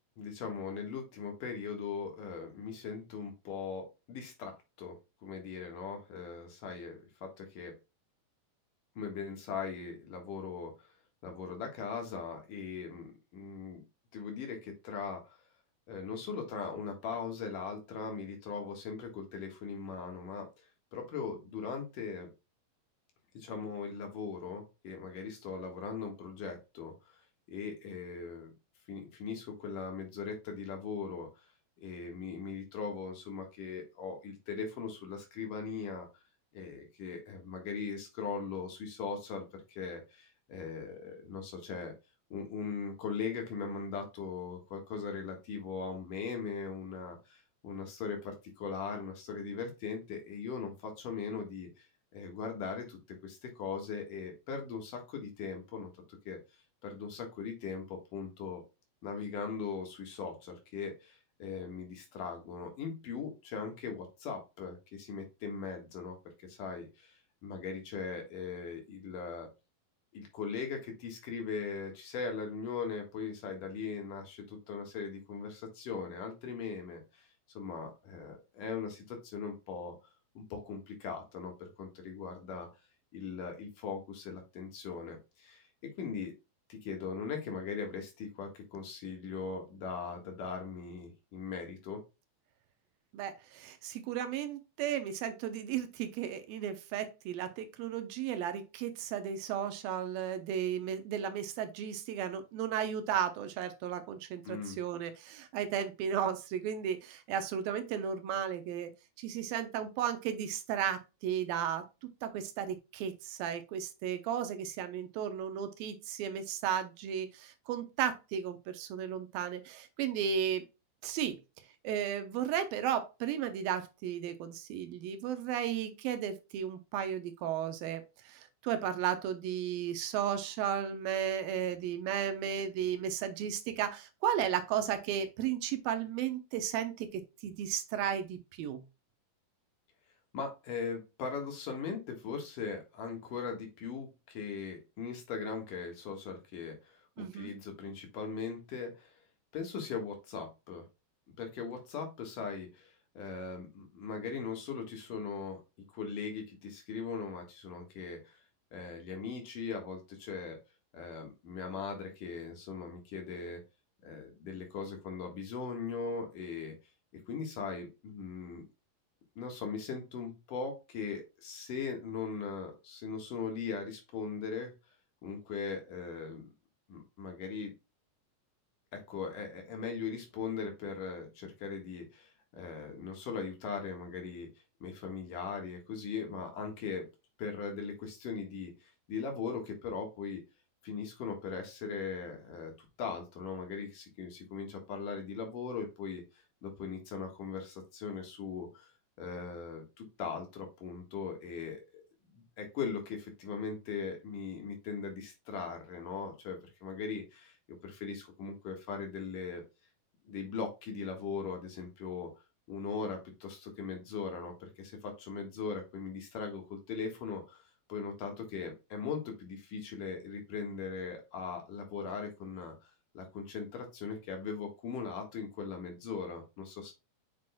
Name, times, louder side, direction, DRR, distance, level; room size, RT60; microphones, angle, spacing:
voice 1, 0.2-7.7 9.0-10.9 11.2-13.8 14.1-15.4 15.9-20.6 20.9-22.3 23.3-27.2 27.5-28.5 28.9-31.3 31.8-36.1 36.5-41.9 42.3-51.9 52.1-56.4 56.8-58.6 59.0-69.5 70.1-77.3 77.5-79.9 80.3-82.7 83.1-85.7 86.0-86.3 86.7-92.0 104.4-104.8 140.3-149.1 149.5-150.9 151.4-155.6 155.9-158.4 158.7-160.6 160.9-163.6 164.0-166.8 167.3-168.6 169.4-174.7 175.2-176.5 176.9-177.7 178.9-184.5 184.8-187.1 187.4-188.7 189.1-190.4 190.8-192.7 193.0-196.2 196.6-198.9 199.2-202.0 202.3-209.6 210.3-212.3 212.7-217.6 217.9-222.7 223.1-226.9, left 5 dB, 65° left, 3 dB, 3.0 m, -40 dB
voice 2, 93.1-108.9 109.2-120.7 121.0-121.4 121.8-138.8 147.2-147.5, right 9 dB, 80° right, 9 dB, 2.7 m, -34 dB
8.0 x 6.1 x 2.3 m, 0.26 s
omnidirectional pair, 4.1 m